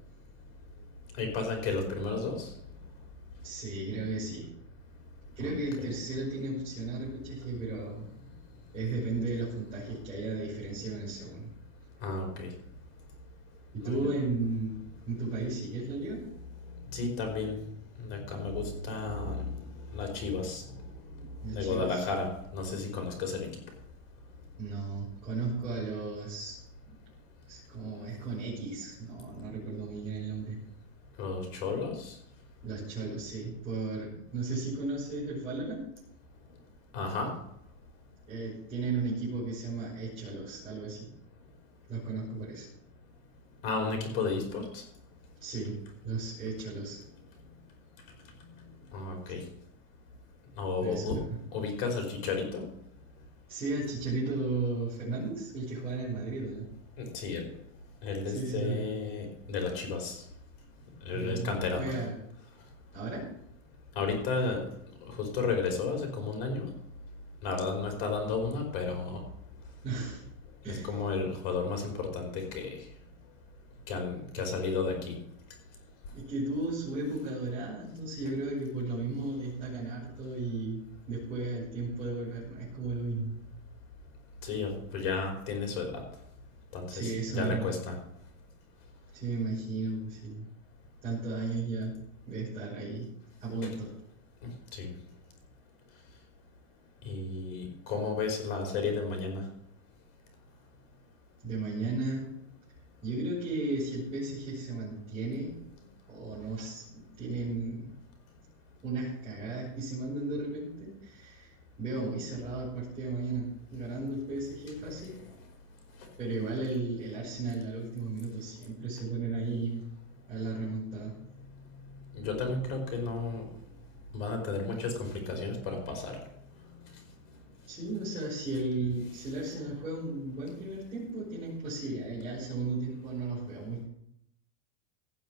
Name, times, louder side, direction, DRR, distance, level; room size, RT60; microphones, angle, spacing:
voice 1, 1.1-2.5 5.4-5.6 12.0-12.5 13.8-14.1 16.9-17.6 18.0-20.6 21.5-23.5 31.2-32.1 36.9-37.3 43.6-44.8 48.9-49.4 50.6-51.2 51.5-52.6 57.0-57.4 58.0-60.2 61.0-62.0 63.9-64.6 65.0-66.7 67.4-69.2 70.7-72.7 73.9-75.1 84.4-86.0 86.7-88.0 93.6-93.7 94.4-94.9 97.0-99.4 122.1-123.4 124.1-126.1, left 4 dB, 45° left, 3 dB, 5.1 m, -33 dB
voice 2, 3.4-4.5 5.4-8.1 8.7-11.5 13.7-14.7 15.1-16.2 21.4-22.0 24.6-26.6 26.9-27.0 27.5-30.6 32.6-35.8 38.3-41.1 41.9-42.7 45.4-45.8 46.0-47.0 50.8-51.4 53.5-56.7 58.3-58.8 61.1-62.1 62.9-63.3 69.8-70.2 70.6-70.9 76.1-83.3 86.9-87.7 89.1-90.5 91.0-92.0 92.3-93.1 93.4-93.9 101.4-102.3 103.0-105.5 106.1-107.9 108.8-115.2 116.2-119.8 120.3-121.2 127.7-133.8, right 3 dB, 15° right, -10 dB, 5.5 m, -35 dB
17.5 x 7.2 x 6.2 m, 0.75 s
supercardioid pair, 175°, 39 cm